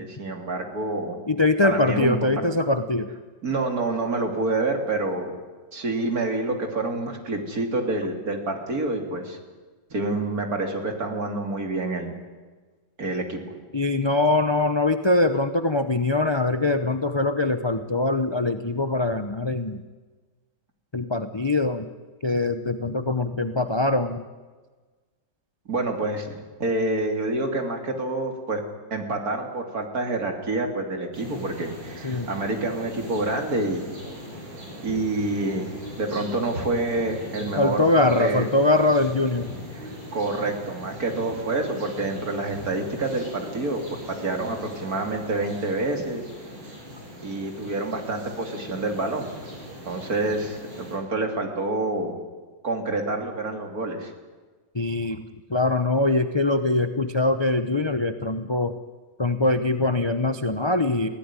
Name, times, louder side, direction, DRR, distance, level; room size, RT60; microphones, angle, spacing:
voice 1, 0.0-1.2 1.6-2.3 3.4-5.3 5.7-9.4 9.9-12.1 13.0-13.4 25.6-28.6 28.9-33.9 34.8-35.7 36.0-37.8 38.2-38.5 39.8-46.2 47.2-49.3 49.9-52.2 52.6-54.1, right 2 dB, 50° right, 3 dB, 3.3 m, -27 dB
voice 2, 1.3-3.1 13.7-19.8 20.9-21.9 22.2-24.2 32.0-32.3 37.6-39.5 54.7-55.2 55.5-58.7 59.2-61.1, left 2 dB, 40° left, 9 dB, 0.3 m, -23 dB
sound 1, 31.1-51.0, equal, 90° right, 7.9 m, -39 dB
22.0 x 16.5 x 9.8 m, 1.4 s
omnidirectional pair, 2.0 m